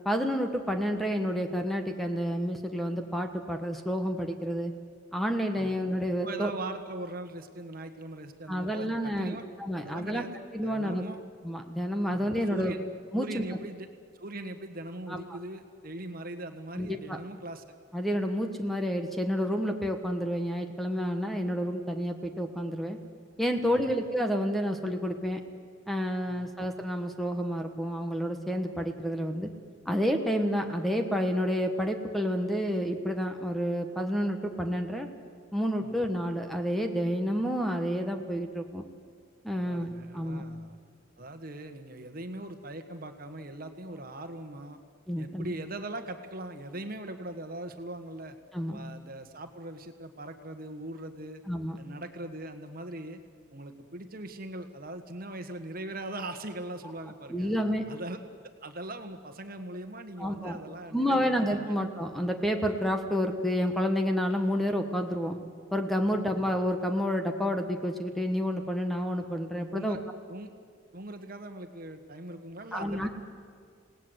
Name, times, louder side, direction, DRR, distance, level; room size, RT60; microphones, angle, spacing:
voice 1, 0.0-4.7 5.1-6.5 8.5-10.2 10.5-11.0 11.4-12.7 13.1-13.4 15.1-15.2 16.8-17.2 17.9-23.0 23.4-25.4 25.9-29.5 29.8-35.1 35.5-38.8 39.4-40.4 45.1-45.5 48.5-48.8 51.5-51.8 57.3-57.8 60.2-60.6 60.9-65.4 65.7-70.0 72.7-73.1, equal, ahead, 5 dB, 1.3 m, -29 dB
voice 2, 6.2-9.4 9.7-11.2 12.1-12.8 13.1-13.9 14.1-17.6 23.6-23.8 26.3-26.5 35.8-36.0 39.6-40.8 41.2-44.8 45.2-48.4 48.7-51.4 51.8-53.2 53.5-57.5 57.9-61.3 61.6-61.7 66.0-66.3 69.7-70.0 70.3-70.5 70.9-73.1, right 1 dB, 50° right, 8 dB, 1.6 m, -40 dB
28.0 x 18.0 x 8.2 m, 2.1 s
head